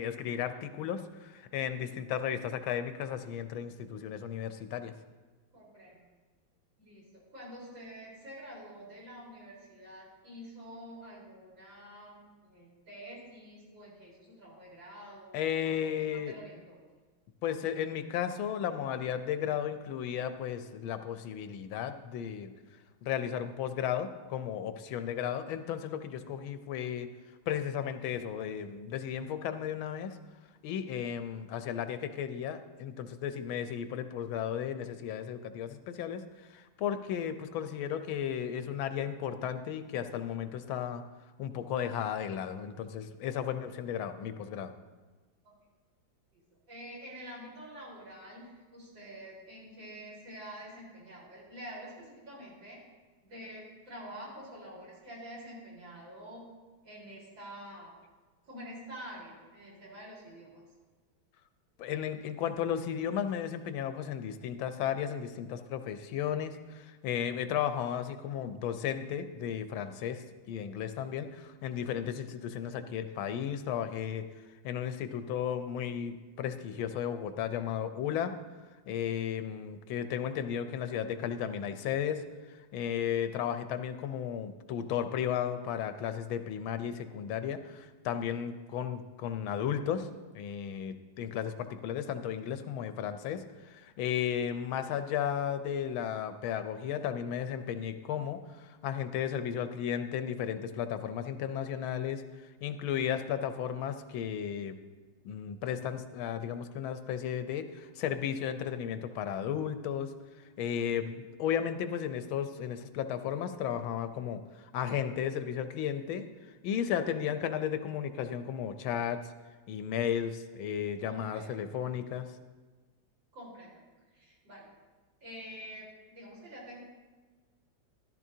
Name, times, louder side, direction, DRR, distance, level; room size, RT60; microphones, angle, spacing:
voice 1, 0.0-4.9 15.3-16.3 17.4-22.5 23.0-27.1 27.5-30.2 30.6-36.2 36.5-41.0 41.4-44.7 61.8-74.3 74.6-78.3 78.9-82.2 82.7-90.1 90.3-102.2 102.6-104.8 105.2-110.1 110.6-116.3 116.6-119.2 119.7-122.3, left 9 dB, 90° left, 9 dB, 1.5 m, -34 dB
voice 2, 5.5-6.1 6.8-16.8 46.7-52.8 53.3-56.5 56.8-58.0 58.5-60.7 121.0-121.7 123.3-123.8 124.1-124.7 125.2-126.8, equal, 70° right, -5 dB, 4.9 m, -47 dB
14.0 x 12.0 x 2.7 m, 1.3 s
omnidirectional pair, 2.2 m